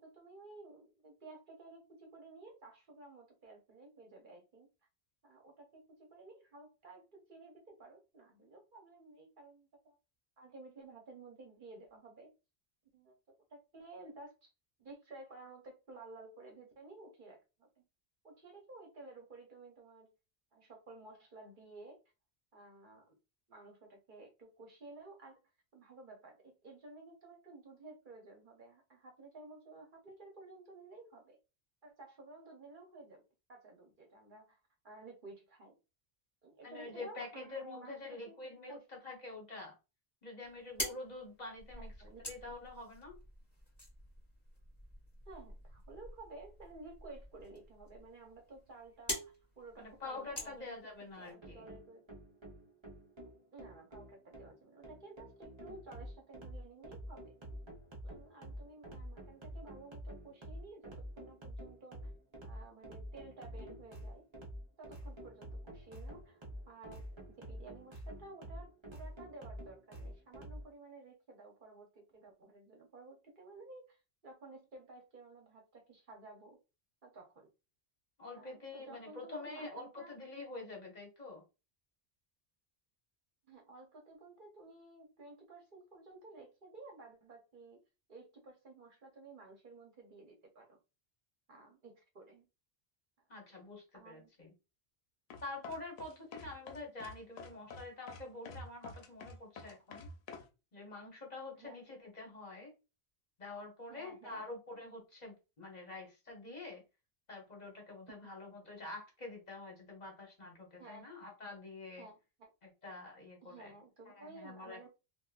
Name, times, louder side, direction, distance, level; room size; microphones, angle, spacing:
voice 1, 0.0-4.7 5.2-10.0 10.4-12.3 12.9-14.5 14.8-17.8 18.2-20.1 20.5-22.0 22.5-23.2 23.5-25.4 25.7-31.4 31.8-33.2 33.5-34.6 34.8-35.8 36.4-38.3 38.7-38.8 41.7-42.2 45.3-52.0 53.5-57.3 58.0-62.1 62.4-64.2 64.8-67.1 67.4-76.6 77.0-77.5 78.4-80.1 83.5-87.8 88.1-90.8 91.5-92.5 93.9-94.3 101.5-101.8 103.9-104.4 108.2-108.3 110.8-111.2 112.0-112.5 113.4-114.9, right 3 dB, 55° right, 0.9 m, -54 dB
voice 2, 36.6-39.7 40.2-41.9 42.3-43.2 49.7-51.7 78.2-81.4 93.3-94.5 95.4-100.1 100.7-102.7 103.4-106.8 107.3-112.1 112.6-113.7 114.0-114.9, left 2 dB, 45° left, 1.0 m, -47 dB
sound 1, 40.4-51.3, left 1 dB, 25° left, 1.1 m, -47 dB
sound 2, 51.4-70.6, equal, 30° right, 0.9 m, -48 dB
sound 3, 95.3-100.5, left 3 dB, 90° left, 0.9 m, -48 dB
3.6 x 2.2 x 2.4 m
omnidirectional pair, 1.0 m